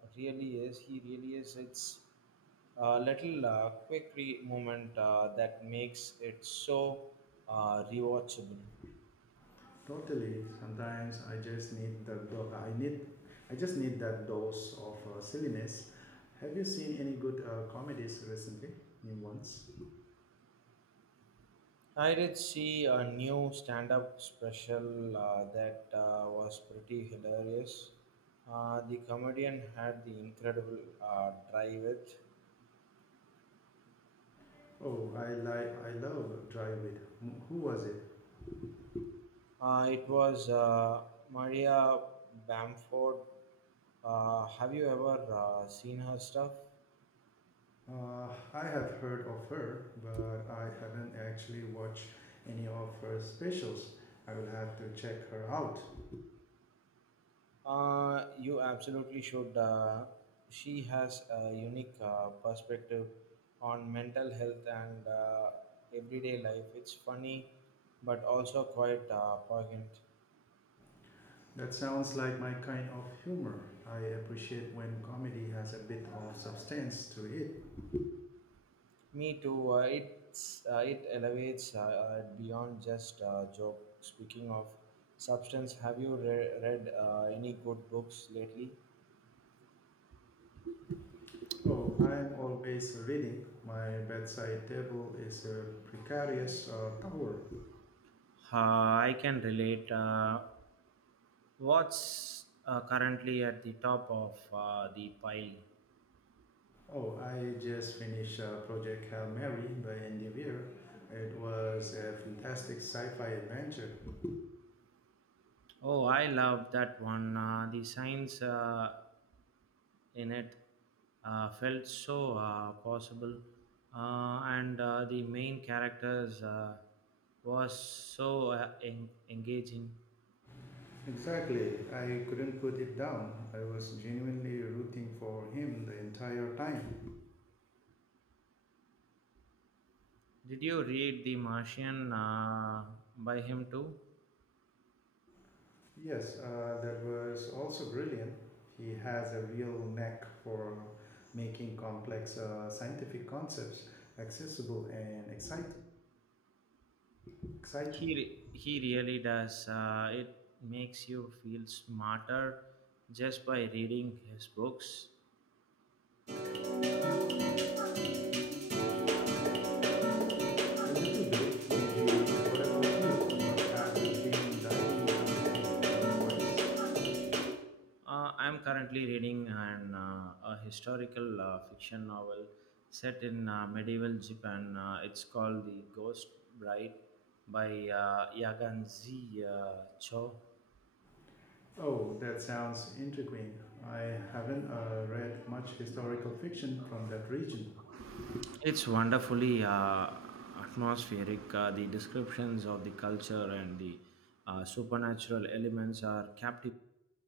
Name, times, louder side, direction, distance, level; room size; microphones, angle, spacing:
voice 1, 0.2-1.9 2.8-7.0 7.5-8.6 22.0-27.9 28.5-32.0 39.6-42.1 42.5-43.2 44.0-46.5 50.1-50.2 57.6-60.1 60.5-63.1 63.6-65.6 65.9-67.4 68.0-69.9 79.1-80.1 80.4-83.8 84.3-84.6 85.3-88.7 90.7-90.8 91.5-92.1 98.4-100.5 101.6-105.6 115.8-118.9 120.2-120.5 121.2-123.4 123.9-126.8 127.4-129.9 140.5-143.9 158.0-158.3 158.5-160.3 160.6-162.5 163.1-165.1 178.1-182.5 183.0-186.2 186.5-186.9 187.5-190.3 195.6-196.2 197.9-204.0 204.5-206.7, right 6 dB, 70° right, 0.4 m, -35 dB
voice 2, 9.4-19.9 34.4-39.0 47.9-56.2 70.8-78.1 91.3-97.6 106.7-114.4 130.5-137.1 145.4-155.8 157.2-158.1 169.6-177.4 191.1-198.5, left 1 dB, 10° left, 0.8 m, -41 dB
sound 1, 166.3-177.5, right 2 dB, 35° right, 1.0 m, -33 dB
5.6 x 5.5 x 5.4 m
head